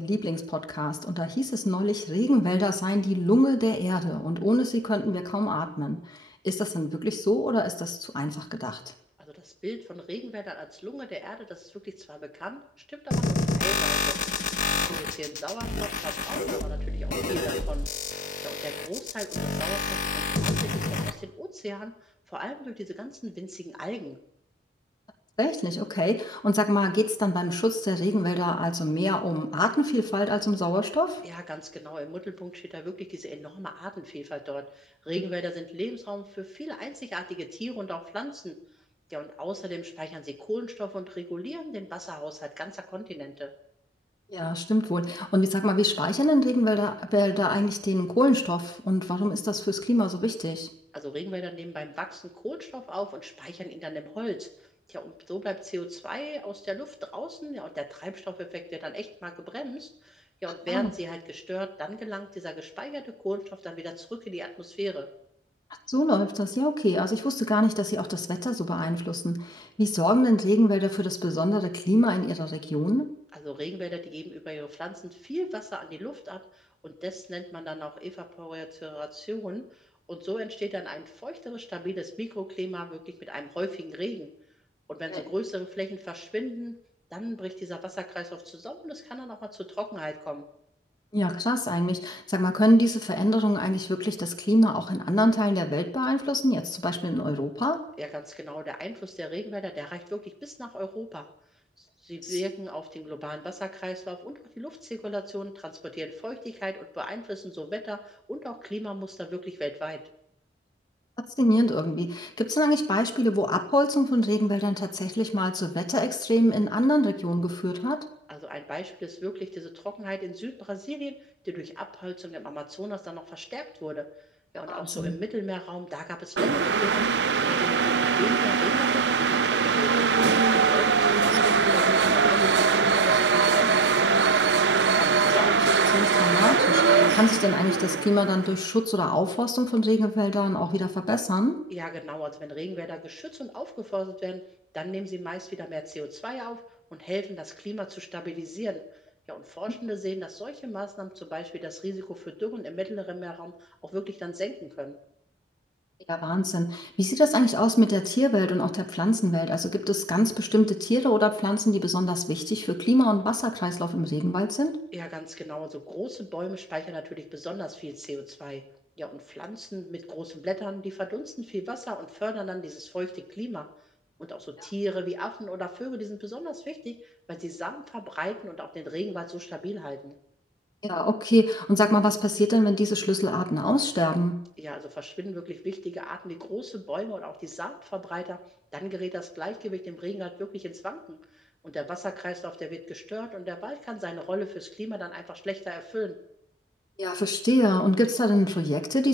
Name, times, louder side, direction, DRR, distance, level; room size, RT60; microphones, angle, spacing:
voice 1, 0.0-8.8 14.8-14.9 25.4-31.2 44.3-50.7 60.7-60.9 65.9-73.1 85.1-85.2 91.1-97.8 102.3-102.4 111.4-118.1 124.7-125.1 135.0-141.6 156.1-164.8 180.8-184.4 197.0-199.1, left 1 dB, 25° left, 5 dB, 2.2 m, -25 dB
voice 2, 9.2-12.6 12.9-17.9 18.4-24.2 31.2-38.8 39.1-43.5 50.9-65.1 73.3-84.3 84.9-86.8 87.1-90.4 98.0-101.2 101.8-110.0 118.3-124.1 124.5-130.0 130.5-133.9 141.7-144.4 144.7-146.6 146.9-149.0 149.3-155.0 164.9-168.6 169.0-173.7 174.2-180.1 184.6-188.4 188.7-196.2, equal, ahead, 3 dB, 1.5 m, -36 dB
sound 1, 13.1-21.1, left 3 dB, 45° left, 1.6 m, -28 dB
sound 2, 126.4-138.7, right 5 dB, 75° right, 0.8 m, -22 dB
19.0 x 15.5 x 8.7 m, 0.73 s
head